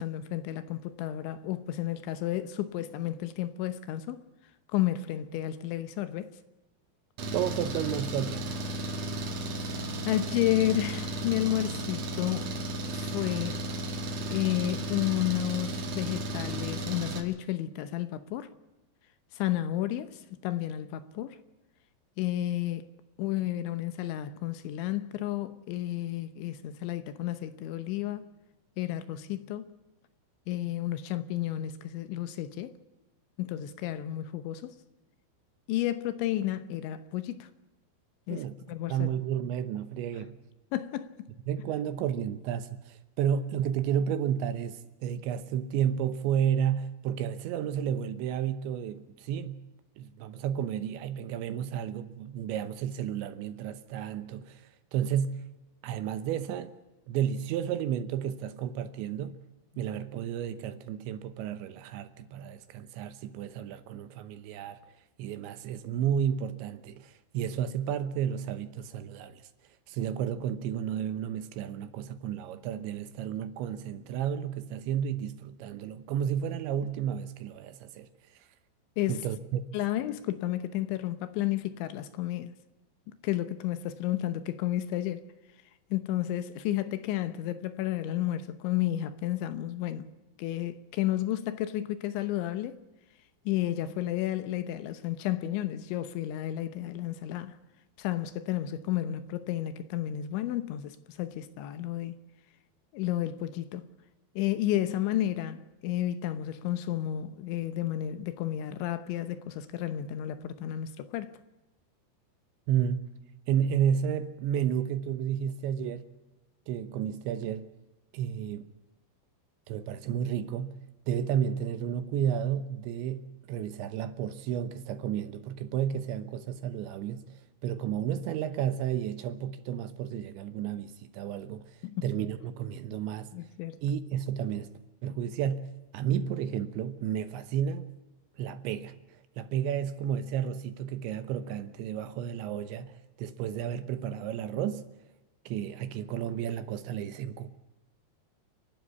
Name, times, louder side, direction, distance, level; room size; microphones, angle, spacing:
voice 1, 0.0-4.2 4.7-6.3 10.1-12.5 12.9-13.6 14.3-18.5 19.3-21.4 22.2-22.9 23.2-28.3 28.8-29.8 30.5-32.7 33.4-34.7 35.7-37.5 38.3-39.1 40.7-41.1 79.0-79.2 79.7-82.5 83.2-85.2 85.9-90.1 90.4-92.8 93.5-97.6 98.0-102.1 102.9-103.9 104.4-111.4 131.8-132.1 133.3-133.8, left 13 dB, 75° left, 3.2 m, -32 dB
Engine, 7.2-17.2, right 1 dB, 45° right, 2.5 m, -34 dB
voice 2, 7.3-8.5 38.3-38.6 38.9-40.3 41.5-49.6 50.0-54.6 54.9-55.4 55.8-56.7 57.1-59.4 59.8-64.8 65.2-69.4 69.9-78.1 79.1-79.7 112.7-113.0 113.5-116.1 116.7-117.7 118.1-118.7 119.7-120.7 121.1-131.8 132.0-133.3 133.8-134.7 135.0-137.9 138.4-138.9 139.4-144.8 145.5-147.5, right 9 dB, 75° right, 3.1 m, -32 dB
30.0 x 12.0 x 8.3 m
omnidirectional pair, 5.6 m